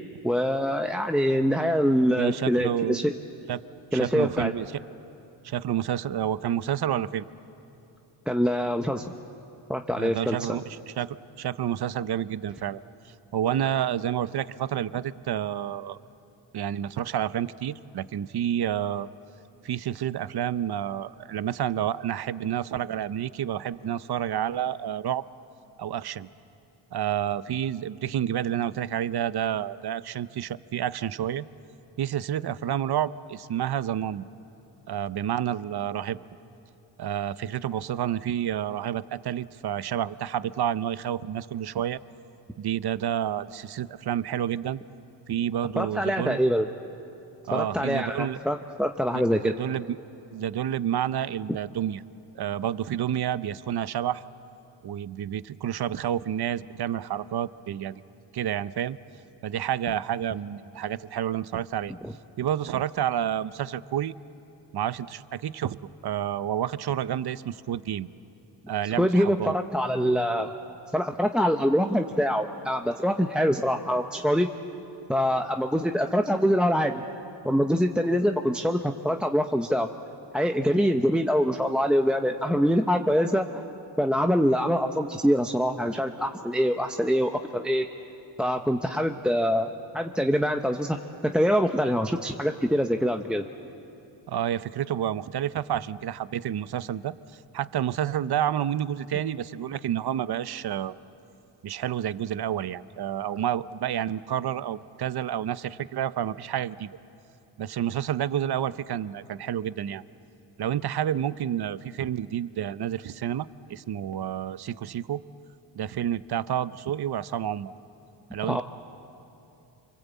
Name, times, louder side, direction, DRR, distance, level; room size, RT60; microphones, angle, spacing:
voice 1, 0.2-3.1 3.9-4.5 8.3-9.0 9.7-10.6 45.8-46.7 47.5-49.5 62.0-62.1 69.0-70.5 70.9-74.5 75.1-77.0 77.4-79.9 80.3-83.6 84.0-87.9 88.4-91.0 91.2-93.4 118.4-118.6, equal, ahead, 4 dB, 0.9 m, -24 dB
voice 2, 2.2-3.0 3.5-3.6 3.9-4.7 5.4-7.3 10.0-16.0 16.5-19.1 19.6-25.3 25.8-26.3 26.9-31.5 32.0-34.2 34.9-36.2 37.0-42.0 42.6-44.8 45.3-46.4 47.5-48.4 49.1-50.0 50.3-52.0 52.3-54.2 54.8-58.0 58.3-59.0 59.4-61.9 62.4-64.1 64.7-68.1 68.7-69.5 94.3-97.2 97.5-101.0 101.6-107.0 107.6-110.0 110.6-115.2 115.7-117.7 118.3-118.6, right 10 dB, 55° right, 15 dB, 0.8 m, -29 dB
28.0 x 25.0 x 8.3 m, 2.8 s
cardioid pair, 85°, 46 cm